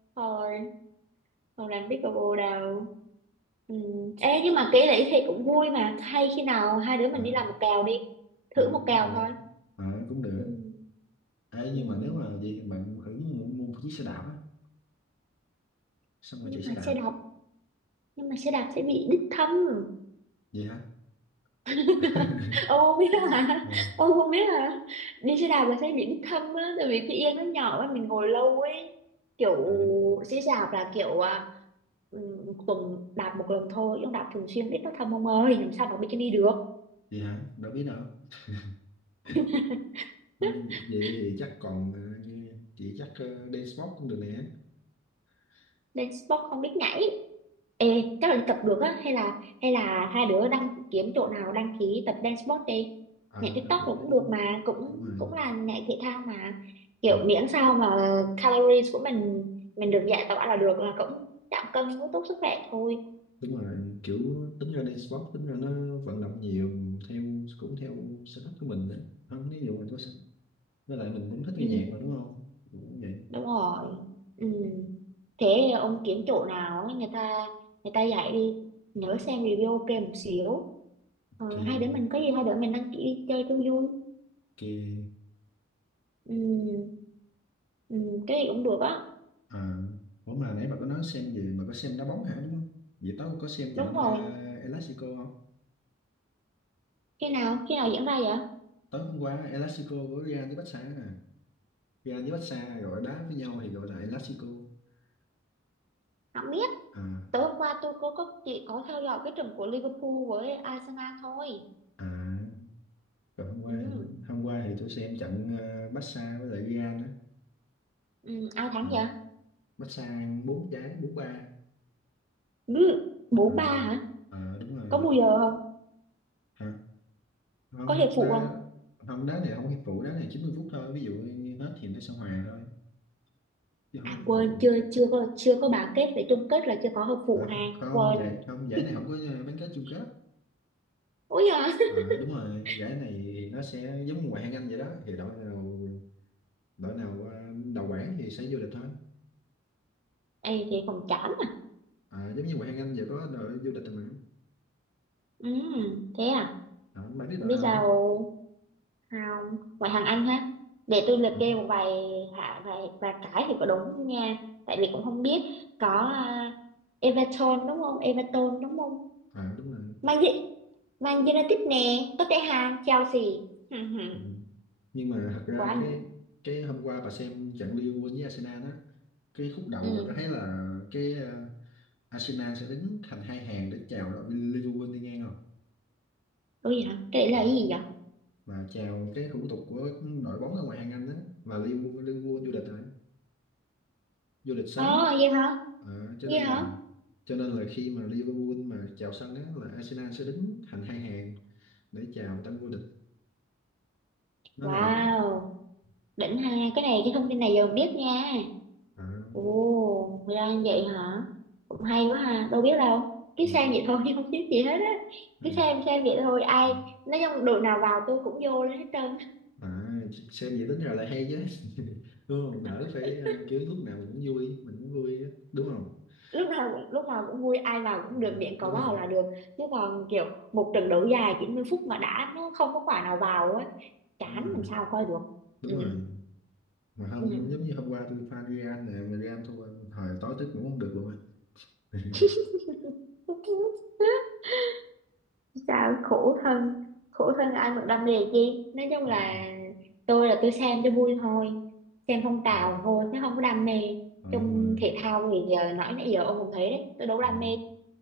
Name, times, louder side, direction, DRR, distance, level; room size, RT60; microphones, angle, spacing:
voice 1, 0.2-0.7 1.6-2.9 3.7-8.0 8.5-9.4 10.4-10.7 11.7-12.2 16.4-17.1 18.2-19.9 21.7-28.9 29.4-31.5 32.1-36.6 38.5-38.6 39.3-40.1 40.4-41.1 45.9-47.1 47.8-49.4 49.6-52.9 53.4-56.7 57.0-59.5 59.8-61.2 61.5-63.0 71.6-72.1 73.3-75.0 75.4-77.5 77.9-78.6 78.9-80.6 81.4-84.0 86.3-86.9 87.9-89.0 93.8-94.2 97.2-98.5 106.3-106.7 107.3-111.6 113.7-114.1 118.3-119.2 122.7-123.0 123.3-124.1 124.9-125.7 127.9-128.5 134.0-138.2 138.8-138.9 141.3-142.2 142.7-142.8 150.4-151.5 155.4-156.6 157.4-158.3 159.1-160.5 160.9-164.4 164.7-166.6 167.0-169.0 170.0-170.4 171.0-174.2 175.6-175.9 179.8-180.1 186.6-188.0 192.4-192.5 194.8-195.6 196.3-196.7 204.6-205.5 206.2-208.5 209.3-211.3 211.8-213.1 213.4-219.3 223.3-223.4 226.3-229.3 229.6-233.7 234.2-235.2 235.7-236.0 237.2-237.5 242.1-243.0 243.3-243.7 244.0-244.8 245.5-246.8 247.1-251.6 252.1-254.0 254.3-257.6, right 2 dB, 35° right, 10 dB, 0.7 m, -27 dB
voice 2, 8.6-9.2 9.8-10.6 11.5-14.4 16.2-17.0 20.5-20.9 22.0-22.5 23.1-23.4 23.6-23.9 29.7-29.9 37.1-38.7 39.2-39.4 40.4-44.6 45.5-45.7 53.3-54.3 54.9-55.3 57.1-57.2 63.4-70.2 70.9-72.4 72.7-73.3 81.5-82.0 84.6-85.1 89.5-92.7 93.0-95.3 98.9-101.2 102.0-104.7 106.9-107.3 112.0-112.7 113.4-117.1 118.8-119.1 119.8-121.5 123.5-123.7 124.3-125.0 126.6-126.8 127.7-128.6 129.0-132.7 133.9-134.6 137.3-140.1 141.9-146.0 146.8-149.0 152.1-154.2 156.9-157.8 161.3-161.5 169.3-170.0 174.1-174.5 174.9-176.0 176.4-178.8 179.3-181.9 182.1-185.4 187.3-187.7 188.5-192.9 194.4-195.1 195.8-196.7 197.3-202.8 204.6-205.1 209.0-209.5 213.4-213.7 215.4-215.7 216.7-216.8 219.6-226.5 228.1-229.0 234.3-234.7 235.6-236.2 237.0-241.2 241.6-241.7 241.9-242.2 249.1-249.3 252.5-252.7 254.2-254.8 257.2-257.6, left 2 dB, 75° left, 0 dB, 0.8 m, -35 dB
12.5 x 7.5 x 3.7 m, 0.76 s
head